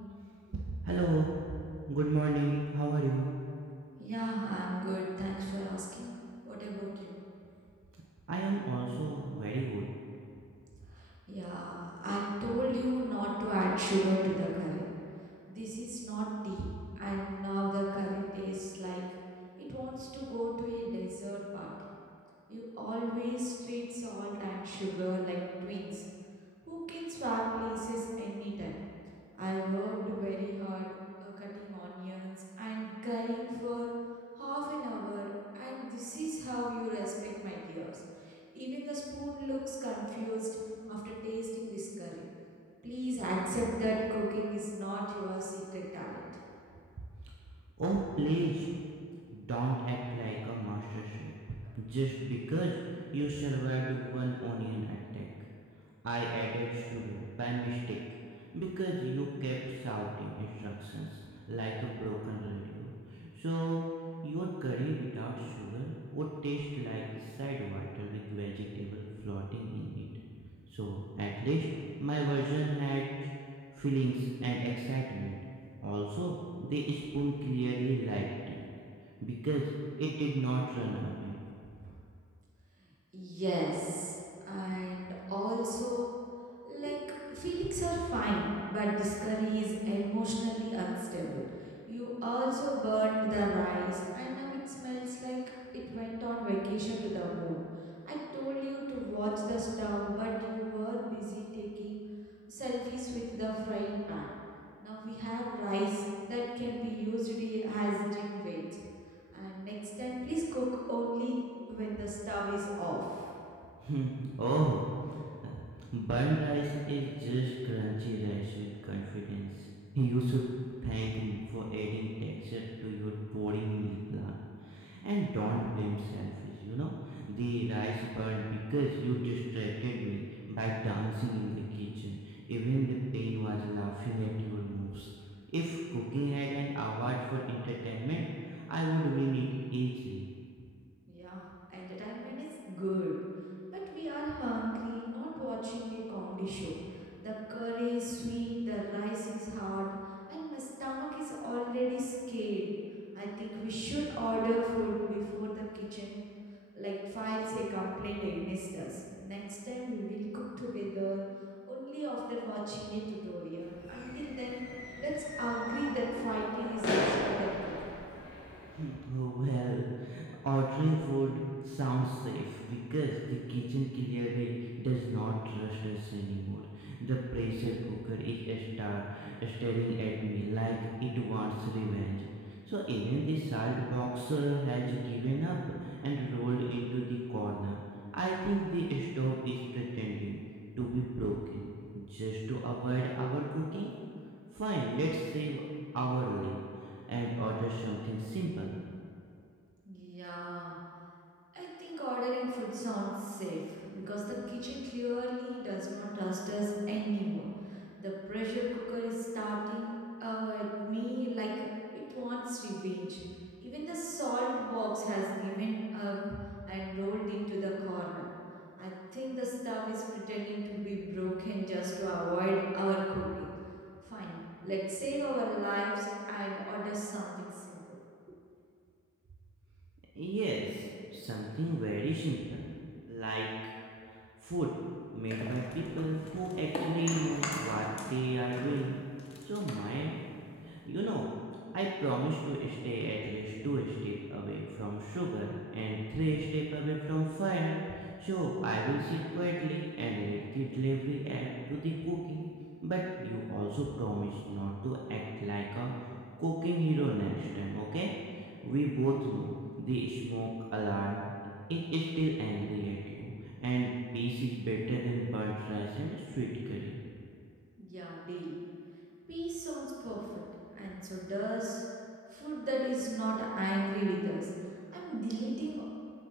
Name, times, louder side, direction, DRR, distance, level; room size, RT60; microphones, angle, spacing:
voice 1, 0.8-1.3 1.9-3.3 8.3-9.9 47.8-48.7 49.3-51.3 51.8-55.3 56.0-58.0 58.5-61.2 61.5-63.9 64.2-70.0 70.7-71.7 72.0-73.1 73.7-75.4 75.8-78.6 79.2-79.7 80.0-81.4 113.8-114.8 115.1-115.6 115.9-119.7 120.0-120.4 120.8-124.4 124.6-135.1 135.5-140.3 168.7-187.8 188.1-190.4 190.8-191.7 191.9-193.9 194.5-195.6 195.9-198.7 230.2-232.7 233.1-233.5 234.1-234.7 235.1-239.0 239.4-240.2 240.6-241.3 241.7-252.4 252.8-255.9 256.4-259.5 259.8-261.3 261.7-267.0, right 2 dB, 65° right, -2 dB, 0.5 m, -34 dB
voice 2, 4.0-6.1 6.4-7.2 10.9-14.8 15.5-16.6 17.0-19.2 19.6-21.7 22.5-26.1 26.7-28.8 29.4-30.9 31.2-33.9 34.4-40.5 40.9-42.2 42.8-46.2 83.1-84.2 84.5-86.1 86.6-95.4 95.7-102.0 102.5-104.3 104.8-108.6 109.3-113.3 141.1-141.4 141.7-143.1 143.7-152.8 153.1-156.2 156.7-158.9 159.2-161.2 161.7-164.6 165.0-167.9 199.8-200.8 201.5-209.9 210.2-211.7 211.9-213.2 213.6-216.2 216.7-218.3 218.8-223.5 224.0-228.0 267.8-268.5 269.3-270.4 270.7-271.8 272.3-275.8, right 1 dB, 40° right, -4 dB, 1.3 m, -36 dB
sound 1, 163.6-168.9, left 1 dB, 55° left, 1.4 m, -37 dB
sound 2, 235.3-238.2 238.5-240.9, left 1 dB, 30° left, 0.8 m, -41 dB
8.2 x 6.7 x 2.8 m, 2.5 s
head